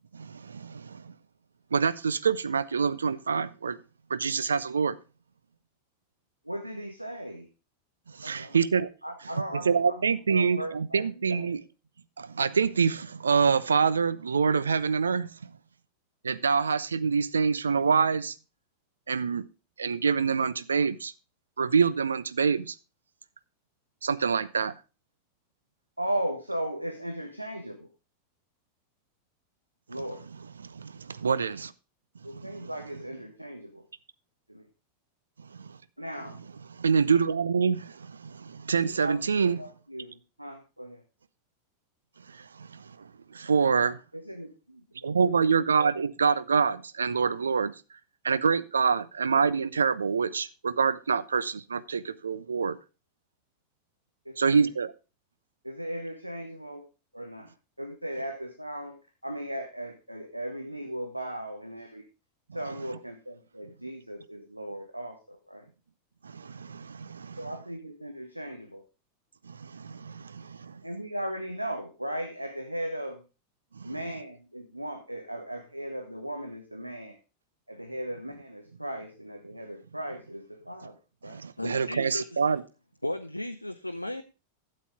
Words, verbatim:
Well, that's the scripture, Matthew eleven twenty-five, where, where Jesus has a Lord. What did he say? He said, I, he said, I think the, I think the, I think the uh, Father, Lord of heaven and earth, that thou hast hidden these things from the wise and and given them unto babes, revealed them unto babes. Something like that. Oh, so it's interchangeable. Lord. What is? It seems like it's interchangeable. Now. And in Deuteronomy ten seventeen, huh? Go ahead. For Jehovah your God is God of gods and Lord of lords, and a great God, and mighty and terrible, which regardeth not persons nor taketh reward. So he's the. Is it interchangeable or not? Does it say at the sound? I mean, at, at, at every knee will bow and every tongue will confess that Jesus is Lord also, right? So I think it's interchangeable. And we already know, right? At the head of man is one. At the head of the woman is the man. At the head of the man is Christ, and at the head of Christ is the Father. Right? The head of Christ is God. Wasn't Jesus the man?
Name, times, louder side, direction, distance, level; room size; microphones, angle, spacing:
voice 1, 0.1-1.1 1.7-3.8 4.1-5.0 8.1-8.9 9.5-11.6 12.2-15.5 16.2-18.4 19.1-19.4 19.8-21.1 21.6-22.8 24.0-24.7 29.9-30.0 30.6-31.7 32.3-32.7 35.4-35.8 36.7-39.6 42.3-44.0 45.0-47.7 48.2-52.8 54.4-54.9 62.6-63.0 66.2-67.6 69.4-70.8 73.7-74.0 81.2-82.6, right 5 dB, 70° right, 0.6 m, -26 dB
voice 2, 6.5-7.5 8.2-8.5 9.0-9.8 10.3-11.5 26.0-27.8 29.9-30.2 32.2-33.8 34.5-34.6 36.0-36.4 39.0-41.0 44.1-45.1 54.3-54.7 55.6-56.8 57.1-57.5 57.8-58.9 59.2-62.0 62.5-65.6 67.4-68.8 70.8-73.2 73.8-77.2 77.7-80.9 81.2-81.4 82.3-82.4, right 1 dB, 90° right, 1.2 m, -37 dB
voice 3, 81.6-82.5 83.0-84.2, left 1 dB, 85° left, 0.5 m, -35 dB
12.0 x 7.7 x 3.6 m
figure-of-eight pair, 90°, 0 cm